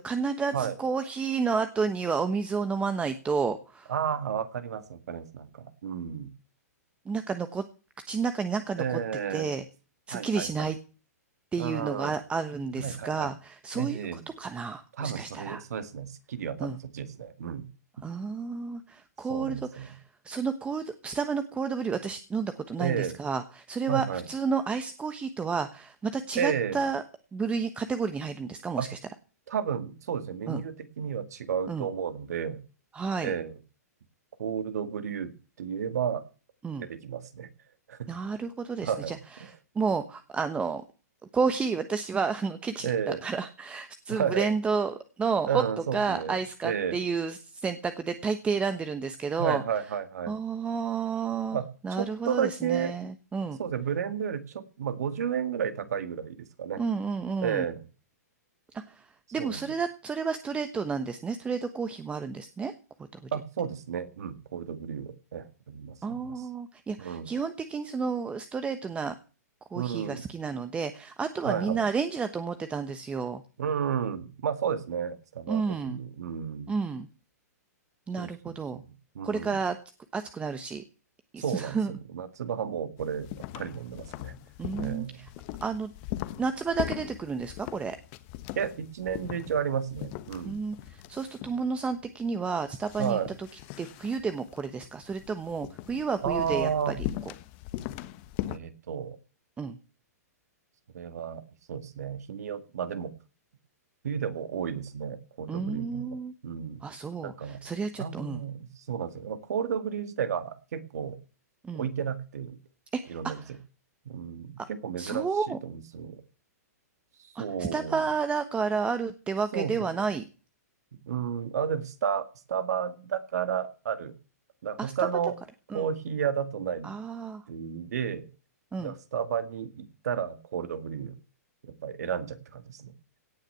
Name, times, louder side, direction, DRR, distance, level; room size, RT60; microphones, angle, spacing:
voice 1, 0.0-3.9 7.1-7.6 8.1-8.8 9.3-9.6 10.1-10.8 11.5-15.6 16.6-16.8 18.0-20.0 20.2-27.0 27.3-29.0 30.5-30.6 31.7-31.9 32.9-33.3 36.6-36.9 38.1-39.2 39.4-40.8 41.3-45.6 45.9-49.6 50.3-51.6 51.8-53.6 56.8-57.6 58.7-59.1 59.3-62.7 63.2-63.3 66.0-69.1 69.7-73.4 75.5-76.0 76.7-77.1 78.1-78.8 79.2-79.8 80.1-80.8 81.3-81.9 84.6-85.3 85.6-85.9 86.4-88.0 90.4-93.2 93.8-96.9 99.6-99.8 105.5-106.3 106.8-108.4 111.6-111.9 113.0-113.3 114.6-114.7 115.0-115.6 117.3-120.2 124.8-124.9 125.7-125.9 126.8-127.4 128.7-128.9, right 5 dB, 15° right, 10 dB, 1.1 m, -31 dB
voice 2, 3.9-6.3 8.8-9.5 10.1-10.7 11.6-12.1 12.8-13.3 13.7-14.2 15.0-17.7 18.0-18.1 19.3-19.9 22.8-23.2 23.9-24.2 26.4-26.8 28.8-28.9 29.5-32.6 33.2-33.6 34.4-36.2 36.8-37.5 37.9-38.2 38.8-39.2 42.8-43.2 44.1-44.5 45.5-47.0 49.4-50.4 51.5-52.9 53.6-56.8 57.4-57.8 59.4-59.6 63.3-66.5 67.0-67.3 69.7-70.2 71.4-71.8 73.6-76.8 78.2-78.9 79.1-79.6 81.4-83.3 83.6-84.3 84.8-85.2 88.6-90.6 93.0-93.3 96.2-97.0 98.5-99.2 100.9-101.4 101.7-103.1 104.0-106.2 106.4-106.8 107.2-107.6 108.0-111.2 111.7-112.6 113.1-113.6 114.1-116.2 117.2-118.0 119.5-120.1 121.1-124.1 124.6-125.4 125.7-126.9 127.5-128.3 128.8-131.2 131.6-132.9, right 8 dB, 70° right, 11 dB, 2.0 m, -32 dB
sound 1, 83.0-98.6, left 14 dB, 40° left, 1.2 m, -40 dB
17.5 x 6.5 x 8.6 m, 0.36 s
hypercardioid pair, 130°, 9 cm